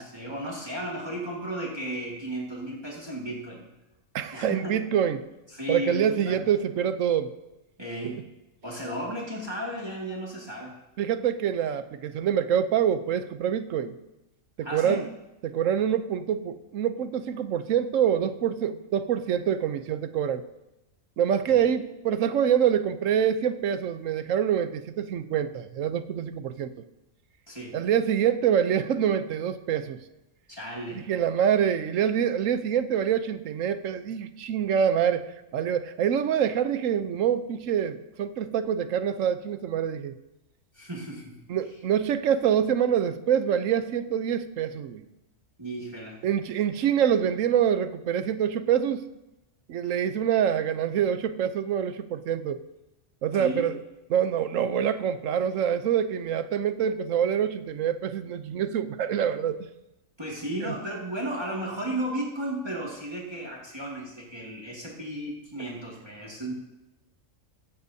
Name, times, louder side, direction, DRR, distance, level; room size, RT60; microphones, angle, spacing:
voice 1, 0.0-3.7 4.3-4.7 5.5-6.4 7.8-8.2 8.6-10.8 14.6-15.0 21.5-21.7 27.5-27.8 30.5-31.1 40.7-41.4 45.6-46.2 53.3-53.7 60.2-66.5, right 1 dB, 20° right, -3 dB, 2.0 m, -34 dB
voice 2, 4.1-5.2 5.7-7.3 8.0-8.2 11.0-13.9 14.6-15.1 15.4-20.4 21.2-26.7 27.7-30.0 30.9-40.2 41.5-45.1 46.2-49.1 49.7-52.6 53.2-53.8 54.1-59.7 60.6-60.7, right 9 dB, 75° right, 12 dB, 1.0 m, -26 dB
15.0 x 13.5 x 2.8 m, 0.97 s
omnidirectional pair, 1.4 m